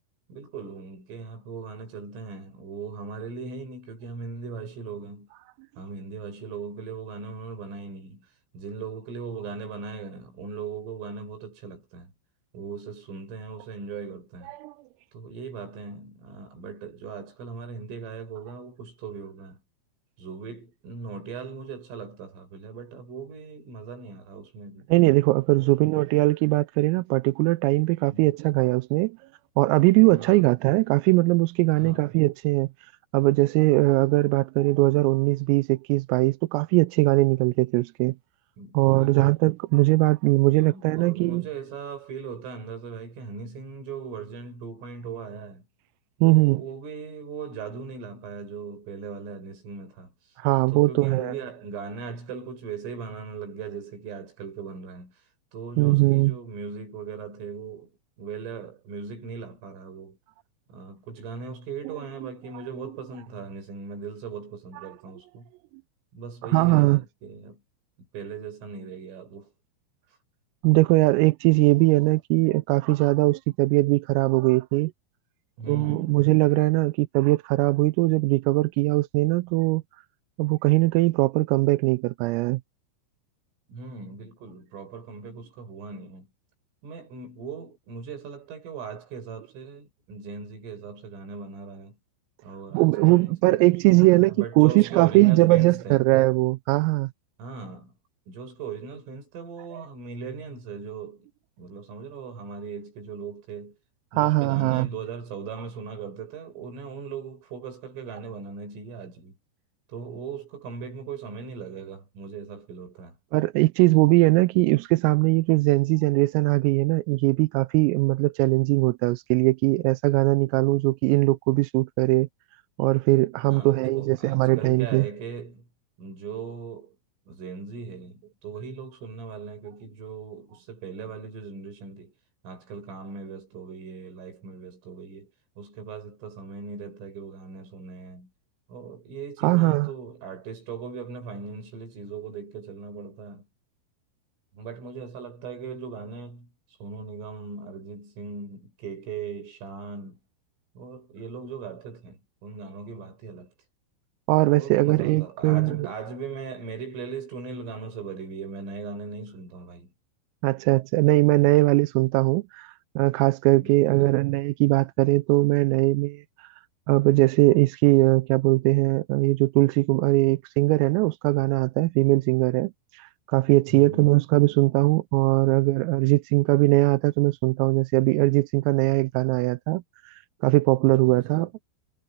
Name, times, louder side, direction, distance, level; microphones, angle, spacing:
voice 1, 0.3-5.3 5.8-12.1 12.5-14.6 15.1-19.6 20.2-24.9 25.6-25.9 28.1-28.3 30.1-30.5 31.8-32.1 38.6-39.4 40.6-45.7 46.2-50.1 50.7-55.2 55.5-57.9 58.2-60.2 60.7-65.5 66.1-67.6 68.0-69.5 75.6-76.2 83.7-86.3 86.8-92.0 92.4-96.0 97.4-98.0 98.3-101.3 101.6-103.8 104.1-109.4 109.9-113.2 123.4-125.7 126.0-127.0 127.3-132.1 132.4-138.3 138.7-143.5 144.5-146.5 146.8-150.2 150.8-153.5 154.6-159.9 163.6-164.1 173.7-174.2 181.1-181.5, right 5 dB, 70° right, 8.9 m, -39 dB
voice 2, 24.9-29.2 29.6-32.7 33.1-38.1 38.7-41.4 46.2-46.6 50.4-51.3 55.8-56.3 66.5-67.0 70.6-74.9 75.7-79.8 80.4-82.6 92.7-97.1 99.7-99.9 104.2-104.9 113.3-122.3 122.8-125.1 139.4-139.9 154.3-155.9 160.4-166.6 166.9-181.5, right 21 dB, 90° right, 3.3 m, -21 dB
omnidirectional pair, 6.0 m